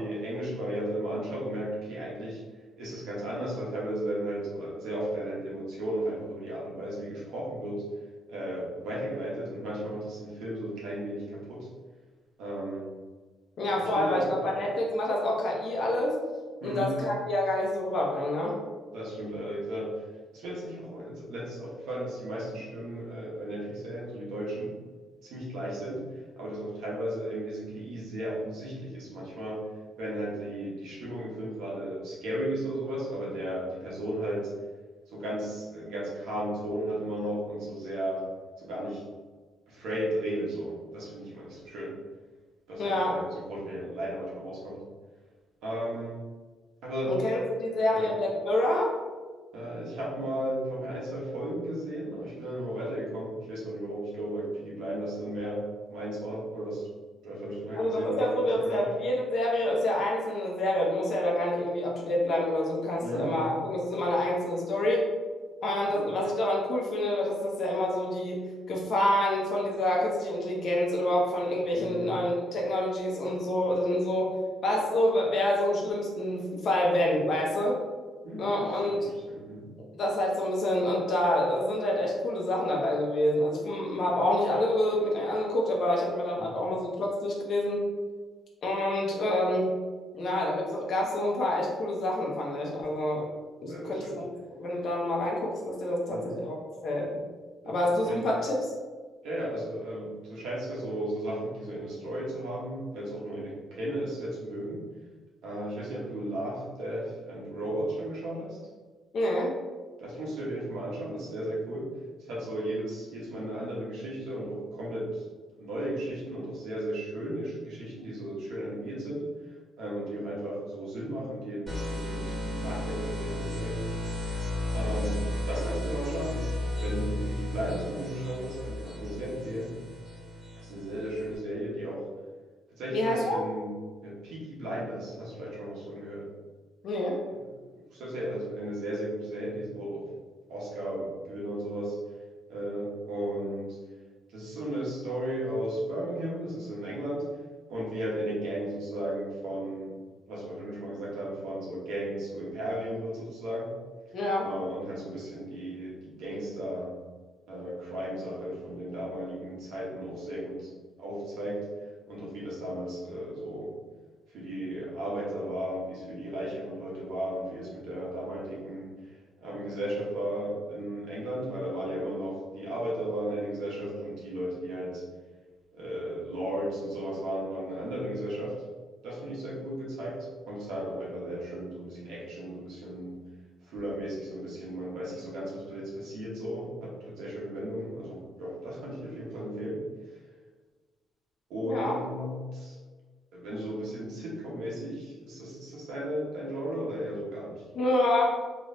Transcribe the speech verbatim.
die englische Variante immer anschaut und merkt: „Okay, eigentlich ist es ganz anders“, weil teilweise werden halt oder sehr oft werden halt Emotionen auch einfach über die Art und Weise, wie gesprochen wird, äh, weitergeleitet und manchmal macht das 'n Film so 'n klein wenig kaputt. Ähm, Ja, ich voll, weil ich finde glaube, bei Netflix macht das auch K I alles und das Mhm. kann ja gar nicht so rüberbringen, ne? Das stimmt allerdings, ja. Ist mir tatsächlich auch als Letztes aufgefallen, dass die meisten Stimmen, äh, bei Netflix-Serien, so die deutschen, ziemlich gleich sind, aber dass auch teilweise eben diese K I sehr offensichtlich ist. Manchmal, wenn halt die die Stimmung im Film grade scary ist oder so was, aber der die Person halt so ganz 'n ganz calmen Ton hat immer noch und so sehr so gar nicht afraid redet so. Das finde ich immer nicht so schön, was halt Ja. bei Synchronspielern leider manchmal rauskommt. Ähm, aber Und kennst du die ja. Serie Black Mirror? Äh, ich habe mal, glaube ich, ein, zwei Folgen gesehen, aber ich bin da nicht mehr weitergekommen. Ich weiß auch nicht warum. Ich glaube, weil Peaky Blinders dann mehr meins war oder was. Vielleicht habe ich zu viel Also, das gesehen ist und ja davon so, nicht mehr dass ja gehabt. jede Serie ist ja einzeln 'ne Serie. Du musst ja da gar nicht irgendwie up to date bleiben oder so. Du kannst Ja. immer gucken, es ist immer 'ne einzelne Story. Und was ich daran cool finde, dass das ja immer so die Gefahren von dieser künstlichen Intelligenz oder überhaupt von irgendwelchen Mhm. neuen Technologies und so sind so was so wäre so im schlimmsten Fall, wenn, weißt du? Ne, Mhm, das kann und natürlich sein, mhm. das halt so 'n bisschen und da sind halt echt coole Sachen dabei gewesen. Also, ich, hm, habe auch nicht alle ge mir angeguckt, aber ich habe mir dann halt auch mal so Plots durchgelesen. Und, ähm, na, da gibt's gab's so 'n paar echt coole Sachen, fand ich. Also, das Ja, das könntest stimmt. du wenn du da noch mal reinguckst, dass dir das tatsächlich Mhm. auch gefällt. Aber hast du so 'n Ja. paar Tipps? Ja, ja, also, äh, du scheinst ja so so Sachen mit dieser in der Story zu haben, wenn's auch nur eine kleine ist, sehr zu mögen. Äh, ich weiß nicht, ob du „Love, Death and Robots“ schon geschaut hast? Ne. Das musst du dir auf jeden Fall mal anschauen, das ist sehr, sehr cool. Es hat so jedes jedes Mal 'ne andere Geschichte und auch komplett neue Geschichten und auch sehr, sehr schöne Sch Geschichten, die so schön animiert sind, ähm, und die auch einfach so Sinn machen und dir 'n bestimmten Nachdenken tatsächlich mitbringen. Ähm, das kannst du dir mal anschauen. Wenn du „Peaky Blinders“ noch nicht geschaut hast, kann ich auch nur sehr empfehlen. Das ist 'ne sehr, sehr schöne Serie, die auch tatsächlich Wie so 'n heißt er? bisschen äh, „Peaky Blinders“, hast du vielleicht schon mal was von gehört? Ne. Also, eine sehr, sehr gute Serie, die wurde auch Oscar-Gewinner und so was. Äh, und das ist so 'ne Story aus Birmingham, das ist in England, und wie halt eine Gang sozusagen von was wir vorhin schon mal gesagt haben, von so Gang zu Imperium wird sozusagen. Äh, Ja. und halt so 'n bisschen die die Gangster äh, Crime-Sache von den damaligen Zeiten auch sehr gut aufzeigt und auch wie das damals, äh, so für die Arbeiter war und wie's für die reicheren Leute war und wie es mit der damaligen, ähm, Gesellschaft war in England, weil da waren ja immer noch die Arbeiter waren eine Gesellschaft und die Leute, die halt, äh, Lords und so was waren, waren 'ne andere Gesellschaft. Das finde ich sehr cool gezeigt und ist halt auch einfach sehr schön, so 'n bisschen Action, so 'n bisschen Thriller-mäßig, so 'n bisschen man weiß nicht so ganz, was jetzt passiert so. Hat hat sehr schöne Wendungen. Also, ja, das kann ich dir auf jeden Fall empfehlen. Ja. Und wenn du so 'n bisschen Sitcom-mäßig ist das ist das deine dein Genre oder eher so gar nicht? Ja.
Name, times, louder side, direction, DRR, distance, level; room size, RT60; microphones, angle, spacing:
voice 1, 0.0-2.4 2.8-7.8 8.3-11.7 12.4-12.9 13.7-14.6 16.6-17.2 18.9-20.0 20.3-24.8 25.2-29.7 30.0-34.5 35.1-38.2 38.6-39.0 39.7-41.9 42.7-44.8 45.6-46.2 46.8-47.1 47.9-48.1 49.5-56.9 57.2-58.9 63.0-63.6 65.9-66.1 71.7-72.1 78.2-79.7 86.4-86.5 93.7-94.2 96.1-96.3 97.6-98.4 99.2-104.8 105.4-108.6 110.0-111.9 112.2-115.3 115.6-119.2 119.8-123.8 124.7-126.4 126.8-129.8 130.6-132.1 132.7-133.7 134.0-136.2 137.9-140.0 140.5-142.0 142.5-143.8 144.3-147.2 147.7-149.9 150.3-153.7 154.4-156.9 157.5-160.7 161.0-161.6 162.1-163.7 164.3-175.0 175.7-178.5 179.0-180.2 180.4-183.2 183.7-189.8 191.5-192.8 193.3-197.6, right 1 dB, 85° right, -5 dB, 1.1 m, -35 dB
voice 2, 13.6-16.1 16.6-18.6 42.8-43.1 47.1-48.9 57.8-65.1 65.6-68.4 68.7-74.3 74.6-77.8 78.4-79.0 79.9-87.9 88.6-89.7 90.1-93.2 93.6-94.3 94.6-96.6 96.8-97.1 97.7-98.6 109.1-109.5 132.9-133.4 136.8-137.2 154.1-154.5 191.6-192.3 197.7-198.3, left 1 dB, 60° left, -1 dB, 0.9 m, -27 dB
sound 1, 121.7-131.4, left 1 dB, 10° right, 1.5 m, -34 dB
3.1 x 3.1 x 2.7 m, 1.4 s
cardioid pair, 90°, 0 cm